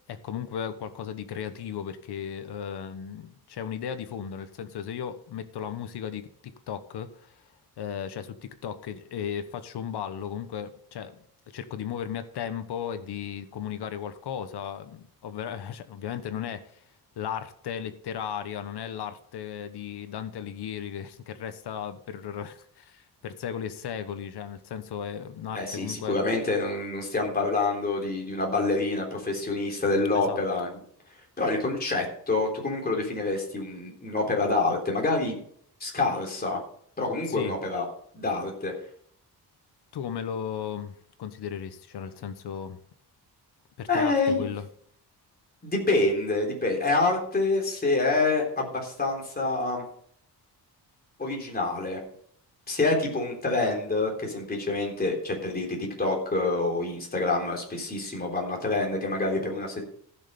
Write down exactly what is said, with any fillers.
è comunque qualcosa di creativo perché ehm, c'è un'idea di fondo, nel senso che se io metto la musica di TikTok, eh, cioè su TikTok e, e faccio un ballo, comunque cioè, cerco di muovermi a tempo e di comunicare qualcosa, ovver- cioè, ovviamente non è l'arte letteraria, non è l'arte di Dante Alighieri che, che resta per, per secoli e secoli, cioè nel senso è Eh un'arte sì, comunque... sicuramente non, non stiamo parlando di, di una ballerina professionista Esatto. dell'opera, però il concetto tu comunque lo definiresti un- un'opera d'arte, magari scarsa, però comunque Sì, un'opera d'arte. tu come lo considereresti? Cioè nel senso, per te è arte Eh, quello? dipende, dipende. È arte se è abbastanza originale. Se è tipo un trend che semplicemente, cioè per dirti TikTok o Instagram, spessissimo vanno a trend che magari per una settimana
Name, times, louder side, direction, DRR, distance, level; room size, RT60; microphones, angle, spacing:
voice 1, 0.1-7.4 7.8-11.2 11.5-16.8 17.2-26.2 30.1-30.4 37.3-37.6 39.9-42.8 43.8-44.7, left 8 dB, 80° left, 10 dB, 1.3 m, -36 dB
voice 2, 25.5-30.7 31.4-35.4 35.8-36.6 37.0-37.9 38.1-38.7 43.9-44.5 45.6-49.8 51.2-52.0 52.7-59.8, left 3 dB, 25° left, -1 dB, 3.6 m, -27 dB
15.0 x 6.6 x 5.3 m, 0.63 s
wide cardioid pair, 150°, 39 cm